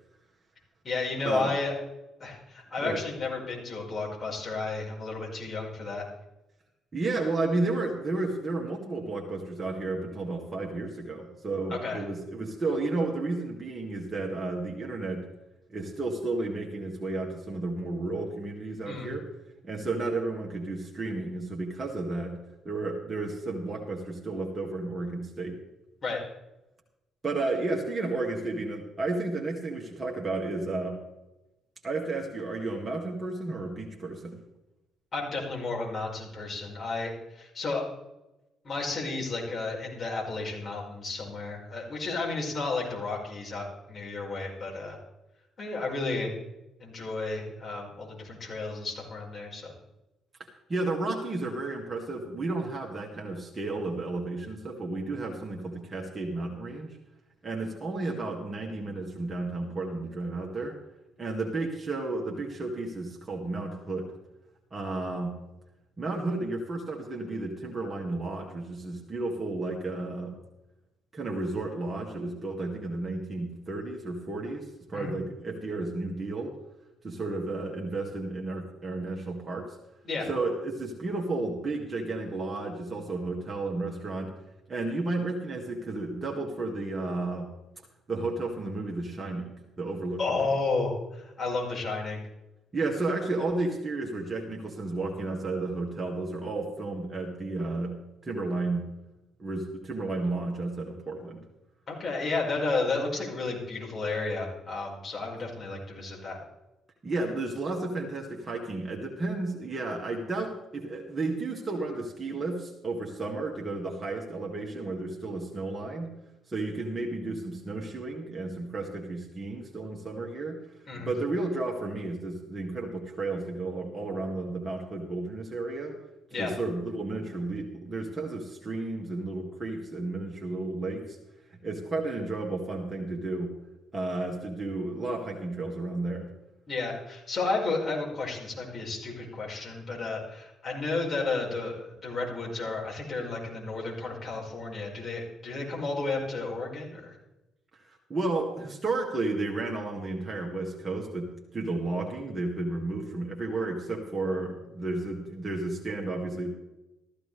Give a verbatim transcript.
Yeah, you know, Um, I I've yeah. actually never been to a Blockbuster. I am a little bit too young for that. Yeah, well, I mean, there were there was there were multiple Blockbusters out here up until about five years ago. So it Okay. was it was still, you know, the reason being is that uh, the internet is still slowly making its way out to some of the more rural communities out Mm, here, and so not everyone could do streaming, and so because of that, there were there was some Blockbusters still left over in Oregon State. right. But uh, yeah, speaking of Oregon State, being a- I think the next thing we should talk about is uh, I have to ask you: are you a mountain person or a beach person? I'm definitely more of a mountain person. I so my city is like uh, in the Appalachian Mountains somewhere, uh, which is I mean it's not like the Rockies out near your way, but uh, I mean, I really enjoy um, all the different trails and stuff around there. So Yeah, the Rockies are very impressive. We don't have that kind of scale of elevation stuff, but we do have something called the Cascade Mountain Range, and it's only about ninety minutes from downtown Portland to drive out there. And the big show, the big showpiece is called Mount Hood. Um, Mount Hood, your first stop is going to be the Timberline Lodge, which is this beautiful, like, uh, kind of resort lodge that was built, I think, in the nineteen thirties or forties. It's part of like F D R's New Deal to sort of uh, invest in, in our, our national parks. yeah, So it's this beautiful, big, gigantic lodge. It's also a hotel and restaurant, and you might recognize it because it doubled for the uh, the hotel from the movie The Shining, the Overlook Hotel. oh, I love The Shining. Yeah, so actually, all the exteriors where Jack Nicholson's walking outside of the hotel, those are all filmed at the uh, Timberline Res- Timberline Lodge outside of Portland. Okay, yeah, that uh, that looks like a really beautiful area. Um, so I would definitely like to visit that. Yeah, there's lots of fantastic hiking. It depends. Yeah, I doubt if they do still run the ski lifts over summer to go to the highest elevation where there's still a snow line. So you can maybe do some snowshoeing and some cross-country skiing still in summer here. But the real draw for me is this, the incredible trails that go all, all around the, the Mount Hood Wilderness area. To Yeah, sort of little miniature. Le- there's tons of streams and little creeks and miniature little lakes. It's quite an enjoyable, fun thing to do. Uh, is to do a lot of hiking trails around there. yeah. So I have a I have a question. This might be a stupid question, but uh, I know that uh, the the redwoods are. I think they're like in the northern part of California. Do they do they come all the way up to Oregon or? Well, historically, they ran along the entire West Coast, but due to logging, they've been removed from everywhere except for there's a there's a stand, obviously,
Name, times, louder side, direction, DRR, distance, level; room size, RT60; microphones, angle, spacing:
voice 1, 0.8-1.7 2.2-6.0 11.7-12.0 18.9-19.1 26.0-26.2 35.1-37.8 38.6-45.0 45.6-46.4 46.8-49.7 74.9-75.1 80.0-80.3 90.2-92.2 101.9-106.4 120.9-121.1 126.3-126.5 136.7-147.2, left 3 dB, 40° left, -3 dB, 5.1 m, -32 dB
voice 2, 6.9-15.2 15.7-19.3 19.6-22.3 22.6-25.6 27.2-31.0 31.8-34.4 50.7-57.0 57.4-60.8 61.2-64.1 64.7-65.4 66.0-70.4 71.1-76.5 77.0-79.8 80.3-84.3 84.7-87.5 88.1-90.4 92.7-98.0 98.2-98.9 99.4-101.4 107.0-116.1 116.5-120.6 121.0-126.0 126.4-131.2 131.5-133.5 133.9-136.3 147.7-156.5, right 2 dB, 30° right, -1 dB, 2.1 m, -32 dB
14.5 x 14.5 x 3.4 m, 0.96 s
figure-of-eight pair, 45°, 0 cm